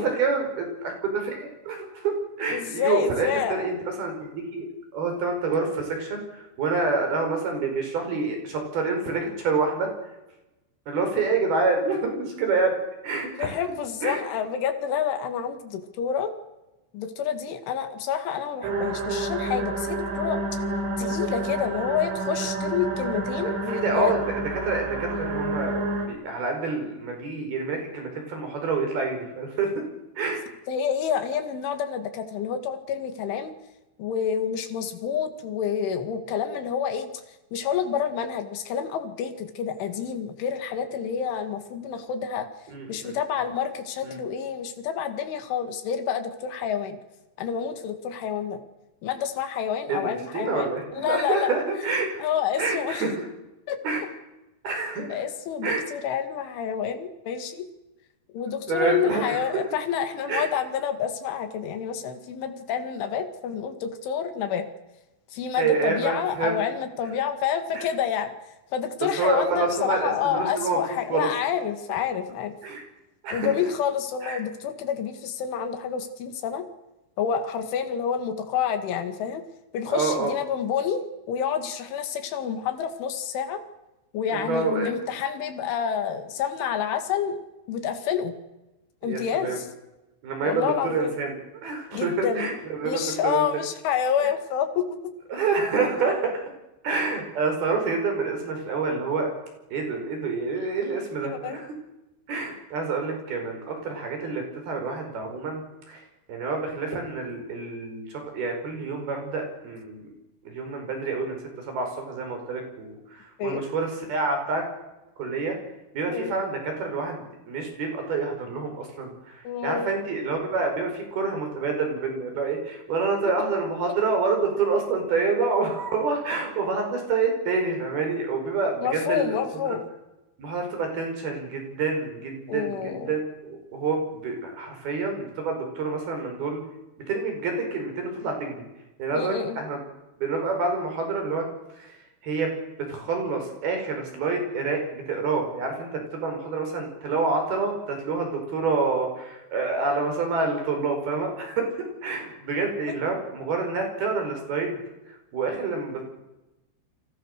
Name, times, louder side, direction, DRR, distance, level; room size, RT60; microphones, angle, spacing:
voice 1, 0.0-9.9 10.9-12.8 13.0-13.6 14.0-14.2 23.7-29.8 30.2-30.4 42.7-43.2 44.0-44.2 49.9-52.1 52.6-53.3 53.8-54.0 54.6-55.2 55.6-55.8 58.5-59.6 60.3-60.5 65.6-66.6 67.7-67.8 69.0-70.8 71.1-71.3 72.6-72.8 73.2-73.7 74.2-74.4 79.9-80.3 84.3-84.9 89.0-89.6 90.2-93.6 95.3-96.4 96.8-99.3 99.7-101.7 102.3-106.0 106.3-110.1 110.4-114.6 115.2-115.6 115.9-129.3 130.4-136.6 137.1-138.6 139.0-139.8 140.2-141.5 141.8-142.0 142.2-151.7 152.0-154.8 155.3-156.2, right 4 dB, 55° right, 4 dB, 6.8 m, -27 dB
voice 2, 2.5-3.7 13.3-16.3 16.9-20.6 21.0-24.1 30.7-33.5 34.0-37.1 37.5-42.5 42.9-47.0 47.4-48.6 49.0-50.7 51.0-51.5 52.2-53.1 53.7-53.8 55.0-57.7 58.3-64.7 65.3-68.3 68.7-72.6 73.3-76.6 77.2-79.4 79.7-81.0 81.3-83.6 84.1-87.4 87.7-88.3 89.0-89.7 90.4-91.1 91.9-92.5 92.8-95.0 101.3-101.6 113.4-113.6 116.1-116.3 119.4-119.9 128.8-129.9 132.5-133.2 139.1-139.6 152.9-153.0, left 8 dB, 80° left, 7 dB, 4.6 m, -28 dB
sound 1, 18.6-26.1, right 2 dB, 85° right, 6.4 m, -29 dB
30.0 x 24.5 x 6.7 m, 1.0 s
omnidirectional pair, 5.4 m